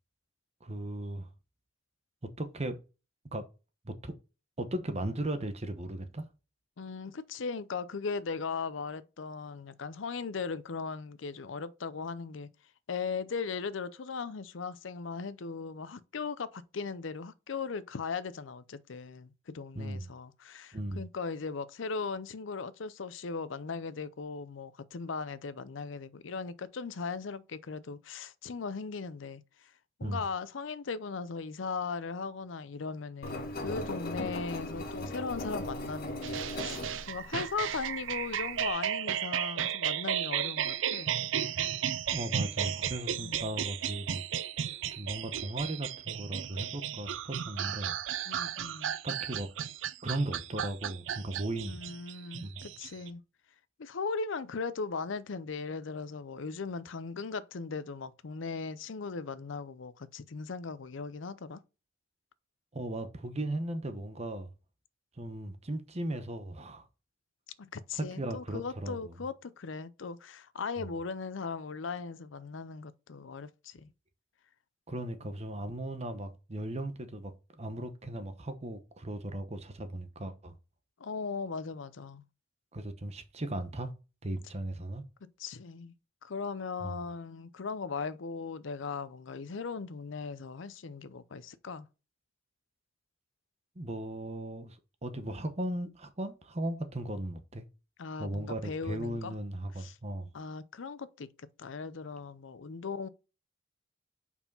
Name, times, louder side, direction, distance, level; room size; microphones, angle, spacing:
voice 1, 0.6-1.3 2.4-2.7 3.3-3.4 3.8-4.1 4.6-6.2 19.7-20.1 20.7-21.0 30.0-30.2 41.5-41.6 42.1-44.2 44.6-47.9 49.0-49.5 50.0-51.8 52.4-52.5 62.7-64.5 65.2-66.9 68.0-69.1 70.8-71.0 74.9-80.5 82.7-83.9 84.2-85.0 86.8-87.0 93.8-97.6 98.2-100.3, right 1 dB, 35° right, 0.9 m, -37 dB
voice 2, 6.8-12.5 12.9-29.7 30.0-41.1 43.1-43.6 48.3-49.0 51.7-53.2 53.8-61.6 67.6-73.9 81.0-82.2 85.2-85.9 86.2-91.9 98.0-99.4 99.8-100.0 100.3-103.1, left 4 dB, 70° left, 0.6 m, -38 dB
Engine, 33.2-38.7, left 1 dB, 50° left, 1.2 m, -39 dB
sound 1, 36.2-53.1, right 9 dB, 75° right, 0.5 m, -34 dB
5.5 x 4.8 x 5.4 m
head